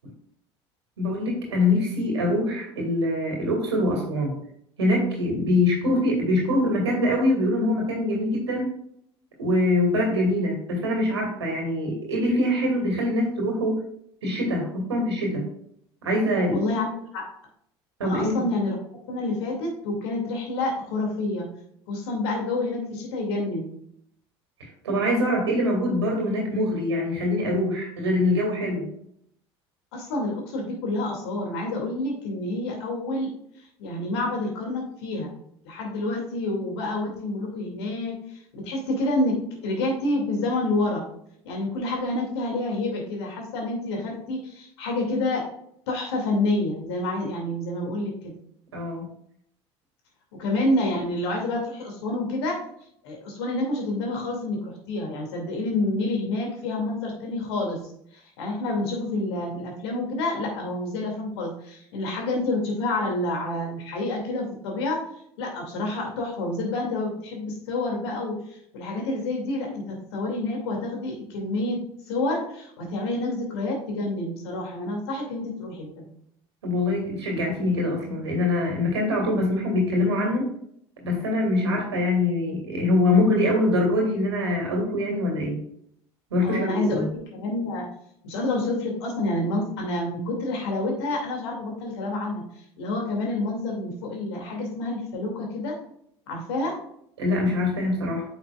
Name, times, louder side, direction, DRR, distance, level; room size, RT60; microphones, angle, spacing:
voice 1, 1.0-4.3 4.8-8.7 9.4-13.7 14.2-15.5 16.0-16.6 18.0-18.5 24.6-28.9 48.7-49.1 76.6-80.4 81.0-85.6 86.3-87.1 97.2-98.3, left 1 dB, 90° right, 0 dB, 2.3 m, -24 dB
voice 2, 16.5-17.2 18.0-18.7 19.1-21.5 21.9-23.7 29.9-33.3 33.6-35.3 35.6-41.0 41.4-45.4 45.9-48.3 50.3-52.6 53.0-65.0 65.4-71.8 72.1-76.1 81.6-81.8 86.4-87.9 88.2-92.4 92.8-95.7 96.3-96.7, left 2 dB, 75° left, 0 dB, 2.3 m, -28 dB
8.7 x 5.9 x 2.4 m, 0.70 s
hypercardioid pair, 70°, 14 cm